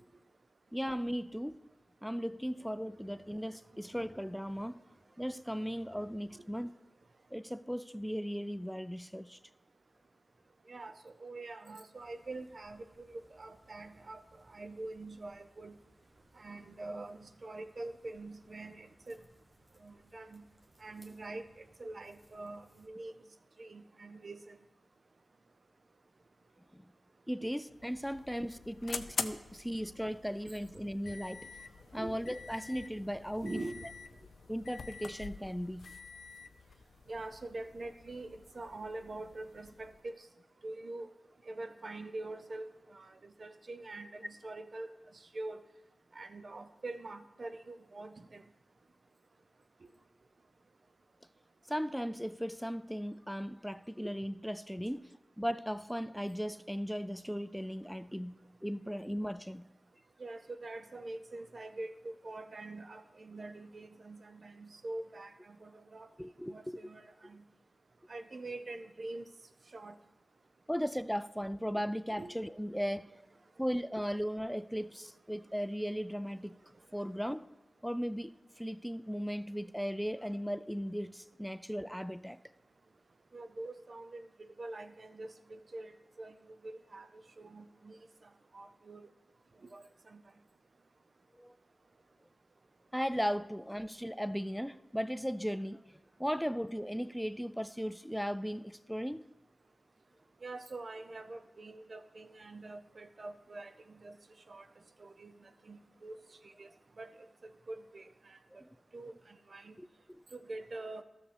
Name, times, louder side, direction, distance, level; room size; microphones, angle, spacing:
voice 1, 0.7-1.6 2.0-4.8 5.2-6.7 7.3-9.4 26.7-26.9 27.3-31.5 31.9-33.6 34.5-35.9 51.7-58.4 58.6-59.7 66.2-66.8 70.7-73.1 73.6-76.6 76.9-77.5 77.8-78.3 78.6-82.4 91.4-91.5 92.9-99.2 108.6-108.7 109.8-110.2, equal, ahead, 0.3 m, -37 dB
voice 2, 10.7-14.2 14.5-15.8 16.4-19.2 19.8-20.5 20.8-23.1 23.6-24.6 32.0-32.2 33.4-33.8 37.1-40.2 40.6-41.1 41.5-44.9 45.3-45.6 46.1-48.4 60.2-66.1 66.5-67.4 68.1-69.2 69.7-70.0 72.2-72.3 83.3-87.1 87.4-88.0 88.5-89.1 89.7-89.8 90.1-90.2 100.4-104.2 104.5-104.7 105.0-106.2 106.4-106.7 107.0-107.1 107.7-108.4 108.9-109.8 110.3-111.0, right 2 dB, 60° right, 0.5 m, -45 dB
sound 1, 11.9-22.9, right 1 dB, 35° right, 1.2 m, -67 dB
sound 2, 27.7-40.1, left 5 dB, 85° left, 0.3 m, -46 dB
12.5 x 6.7 x 3.3 m
cardioid pair, 45°, 0 cm